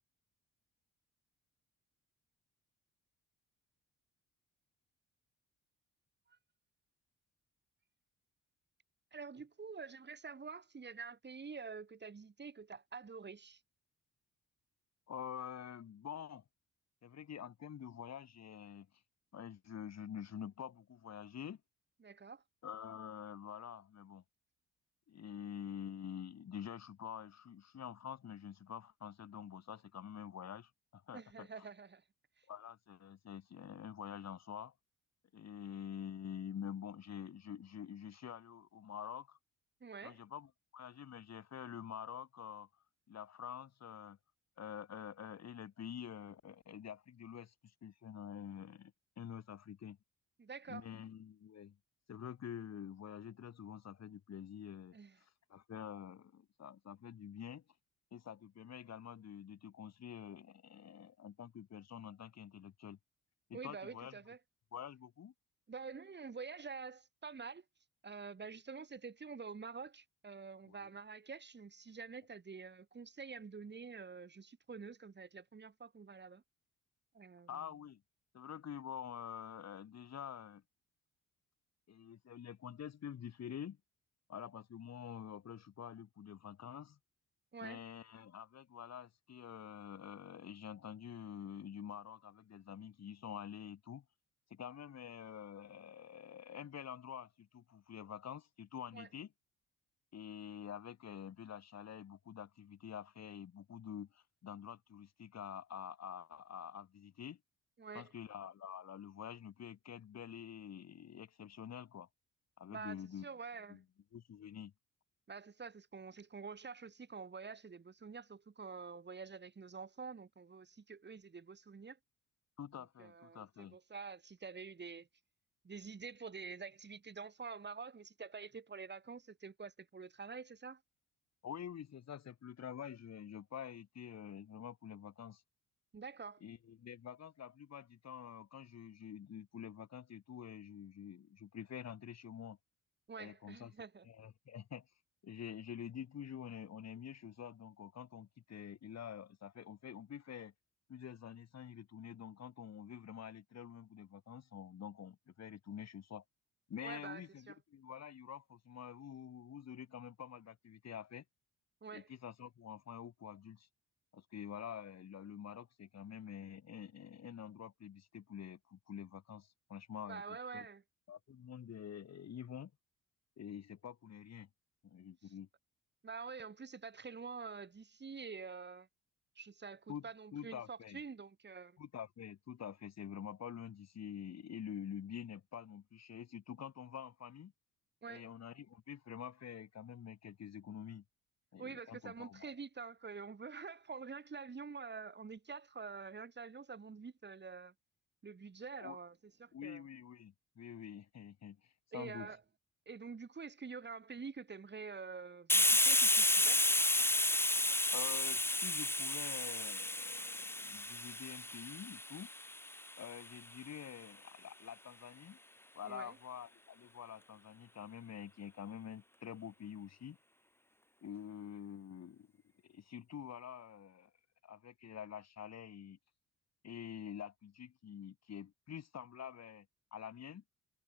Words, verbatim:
Alors du coup, euh, j'aimerais savoir s'il y avait un pays euh, que tu as visité et que tu as adoré. Euh, bon, c'est vrai qu'en termes de voyage, euh, ouais, je, je, ne- je n'ai pas beaucoup voyagé. D'accord. Euh, voilà, mais bon. Et déjà, je suis pas, je, suis je suis en France, mais je ne suis pas français, donc bon, ça, c'est quand même un voyage. Voilà, c'est, c'est, c'est un voyage en soi. Et, mais bon, j'ai, je, je, je suis allé au, au Maroc. Donc, Ouais. j'ai pas beaucoup voyagé, mais j'ai fait le Maroc, euh, la France, euh, euh, euh, euh, et les pays euh, euh, d'Afrique de l'Ouest, puisque je suis un, euh, un Ouest-Africain. D'accord. Mais ouais, c'est vrai que voyager très souvent, ça fait du plaisir, euh, ça fait, euh, ça, ça fait du bien, et ça te permet également de, de te construire euh, en tant que personne, en tant qu'intellectuel. Et Oui, toi, bah tu oui, tout voyages, à fait. tu voyages beaucoup? Bah nous, on voyage à pas mal. Euh, bah justement, cet été, on va au Maroc. Euh, on va à Oui. Marrakech. Donc, si jamais tu as des euh, conseils à me donner, euh, je suis preneuse, comme ça va être la première fois qu'on va là-bas. Ah Euh, oui, c'est vrai que bon, euh, euh, déjà. euh, Et c'est- les contextes peuvent différer. Voilà, parce que moi, euh, après, je suis pas allé pour des vacances. Ouais, Mais avec, voilà, ce que euh, euh, j'ai entendu euh, du Maroc avec des amis qui y sont allés et tout, c'est quand même euh, un bel endroit, surtout pour, pour les vacances, surtout en ouais. été. Et avec euh, un peu la chaleur et beaucoup d'activités à faire et beaucoup de d'endroits touristiques à, à, à, à, à visiter. Je pense que Ouais. la, la, la- le voyage ne peut qu'être bel et exceptionnel, quoi, avec Bah, de, c'est de, sûr, ouais. de beaux souvenirs. Bah, c'est ça, c'est ce qu'on c'est ce qu'on recherche aussi quand on voyage, c'est des beaux souvenirs, surtout quand on voyage avec nos enfants. Donc, on veut aussi que eux, ils aient des beaux souvenirs. Tout à Donc, fait, tout euh, à c'est fait. pour ça, si tu avais eu des, des idées pour des activités d'enfants au Maroc, mais si t'as pas été pour les vacances, c'était quoi? C'était pour le travail, c'est ça? Oui, oui, c'est ça, c'est pour le travail. Je n'ai pas été euh, vraiment pour les vacances. D'accord. Et les vacances, la plupart du temps, euh, quand je, je, de- pour les vacances et tout, euh, je, je, je préfère rentrer chez moi. Et Ouais. comme ça, c'est, je, je le dis toujours, on est, on est mieux chez soi. Donc, euh, quand on quitte, euh, et là, euh, ça fait, on fait, on peut faire plusieurs années sans y retourner. Donc, quand on veut vraiment aller très loin pour des vacances, on- donc, on préfère retourner chez soi. Ouais, Mais bah, oui, c'est c'est sûr. vrai que, voilà, il y aura forcément, vous, vous aurez quand même pas mal d'activités à faire, et que Ouais. ça soit pour enfants ou pour adultes. Parce que, voilà, euh, le, le Maroc, c'est quand même euh, un, un, un endroit plébiscité pour les, pour, pour les vacances. Franchement, euh, Bah, pour, ouais, pour- ouais. tout le monde euh, y vont. Et c'est pas pour ne rien, euh, je dirais. Bah, ouais, en plus, c'est pas très loin euh, d'ici et euh, je, ça coûte Tout, pas non tout plus une à fait, fortune. Donc, euh, tout à fait, tout à fait. C'est vraiment pas loin d'ici et le, le billet n'est pas non plus cher. Surtout quand on va en famille et ouais. on arrive, on peut vraiment faire quand même quelques économies Oui, et parce que quand on ça va monte au très Maroc. vite, hein, quand on veut prendre rien que l'avion, euh, on est quatre, euh, rien que l'avion, ça monte vite euh, le, le budget. Alors, euh, c'est sûr Oui, que. oui, oui, oui, oui, oui. Sans Et, euh, doute. et donc, du coup, est-ce qu'il y aurait un pays que tu aimerais euh, visiter si tu pouvais? Euh, si je pouvais euh, visiter un pays et tout, Euh, je dirais euh, la, la Tanzanie. Voilà, Ouais, voir, aller voir la Tanzanie quand même, euh, qui est quand même un très beau pays aussi. Euh, et surtout, voilà, euh, avec la, la chaleur et, et la culture qui, qui est plus semblable euh, à la mienne.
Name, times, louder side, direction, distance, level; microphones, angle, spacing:
voice 1, 9.1-13.6 22.0-22.4 31.1-32.0 39.8-40.2 50.4-50.9 54.9-55.2 63.5-64.4 65.7-67.6 68.0-76.4 77.1-77.6 87.5-87.8 98.9-99.1 107.8-108.1 112.7-113.0 113.2-113.8 115.3-122.0 123.0-125.1 125.6-130.8 135.9-136.4 143.1-144.1 156.8-157.6 161.8-162.1 170.1-170.8 176.0-178.9 179.4-181.8 188.0-188.2 191.6-197.7 198.2-199.8 201.9-202.4 202.9-206.6 215.8-216.2, right 5 dB, 35° right, 7.2 m, -47 dB
voice 2, 15.1-16.4 17.0-18.9 19.3-21.6 22.6-24.2 25.1-31.7 32.5-34.7 35.3-39.4 40.0-42.7 43.1-44.2 44.6-50.0 50.7-51.8 52.1-55.0 55.5-57.6 58.1-63.0 63.5-64.2 64.7-65.3 70.7-70.8 77.5-78.0 78.3-80.6 81.9-83.8 84.3-87.0 87.6-94.0 94.5-99.3 100.1-107.4 107.9-112.1 112.6-113.3 113.7-113.8 114.1-114.7 122.6-123.8 131.4-135.4 136.4-142.6 143.2-143.7 144.0-144.9 145.2-150.5 150.9-156.2 156.7-161.2 161.9-163.7 164.1-170.2 170.5-170.7 171.1-172.7 173.4-174.5 174.8-175.5 179.9-181.0 181.8-187.5 188.1-191.0 191.5-192.5 198.8-199.0 199.5-202.3 207.9-212.3 213.0-215.4 215.7-220.2 221.0-222.3 222.6-224.1 224.4-226.0 226.6-229.7 229.9-230.4, left 9 dB, 60° left, 7.8 m, -47 dB
Hiss, 205.5-212.9, left 1 dB, 10° left, 4.2 m, -31 dB
cardioid pair, 90°, 30 cm